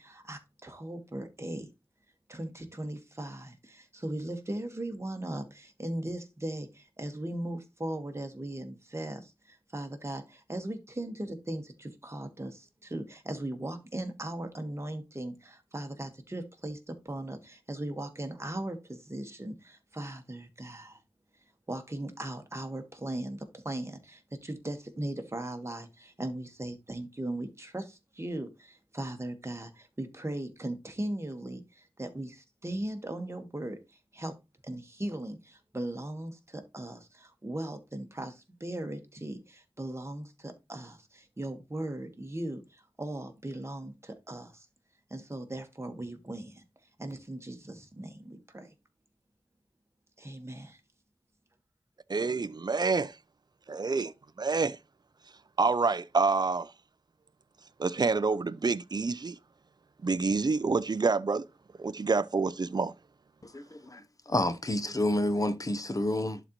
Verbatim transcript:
October eighth, twenty twenty-five. So we lift everyone up in this day as we move forward, as we invest, Father God, as we tend to the things that you've called us to, as we walk in our anointing, Father God, that you have placed upon us, as we walk in our position, Father God, walking out our plan, the plan that you've designated for our life. And we say thank you and we trust you, Father God. We pray continually that we stand on your word. Help and healing belongs to us. Wealth and prosperity belongs to us. Your word, you, all belong to us. And so therefore we win. And it's in Jesus' name we pray. Amen. Amen. Amen. All right. Uh, let's hand it over to Big Easy. Big Easy, what you got, brother? What you got for us this morning? Um, peace to the room, everyone. Peace to the room.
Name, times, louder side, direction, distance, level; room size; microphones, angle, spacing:
voice 1, 0.0-1.7 2.3-21.0 21.7-34.4 34.6-44.7 45.1-46.6 47.0-48.7 50.2-50.8, right 1 dB, 30° right, 1.4 m, -38 dB
voice 2, 52.1-53.2 53.7-54.1 54.4-54.8 55.6-56.7 57.8-59.4 60.0-61.4 61.8-62.9, right 4 dB, 45° right, 0.4 m, -27 dB
voice 3, 63.5-66.4, left 1 dB, 35° left, 0.8 m, -29 dB
11.5 x 4.0 x 3.0 m
wide cardioid pair, 75°, 10 cm